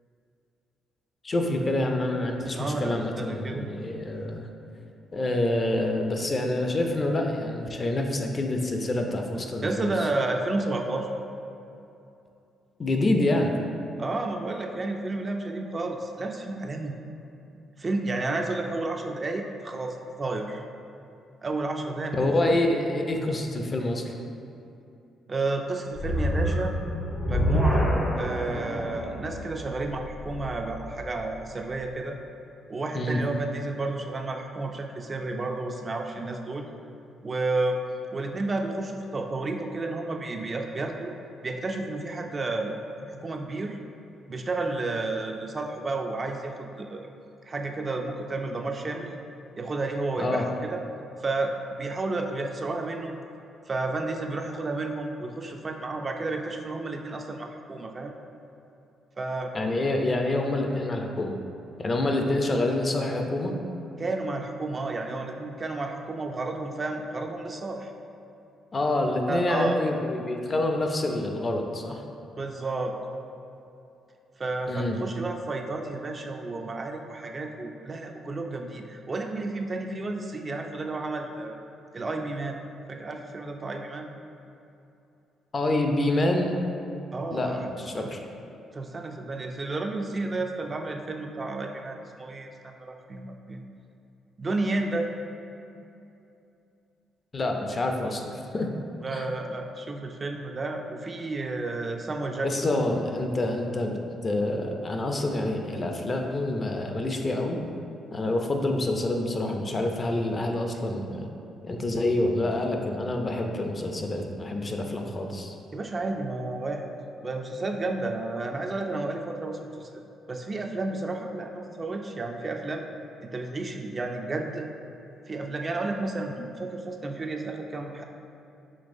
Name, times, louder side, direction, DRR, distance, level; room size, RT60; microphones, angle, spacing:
voice 1, 1.2-4.5 5.1-10.1 12.8-13.5 22.1-24.1 32.9-33.2 50.2-50.5 59.5-61.3 61.8-63.5 68.7-72.0 74.7-75.0 85.5-86.5 87.3-88.2 97.3-98.7 99.1-99.3 102.4-107.6 108.1-111.3 111.6-115.5, left 1 dB, 35° left, 3 dB, 0.4 m, -27 dB
voice 2, 2.5-3.7 9.6-11.1 14.0-17.0 17.8-20.6 21.4-22.6 25.3-26.7 27.3-27.9 28.2-32.2 32.7-36.7 37.2-37.8 38.1-41.1 41.4-42.7 43.1-43.8 44.3-47.1 47.5-49.1 49.6-50.8 51.2-51.5 51.8-53.1 53.7-58.1 59.2-59.5 64.0-67.9 69.3-69.8 72.3-72.9 74.4-81.6 81.9-82.6 82.9-84.1 87.1-88.2 88.7-93.6 94.4-95.1 99.0-102.5 115.7-116.9 117.2-120.0 120.3-122.8 123.2-124.7 125.3-128.0, right 2 dB, 30° right, 3 dB, 0.3 m, -31 dB
sound 1, 25.9-31.2, equal, 60° left, 1.0 m, -27 dB
5.2 x 3.2 x 2.6 m, 2.7 s
cardioid pair, 90°, 0 cm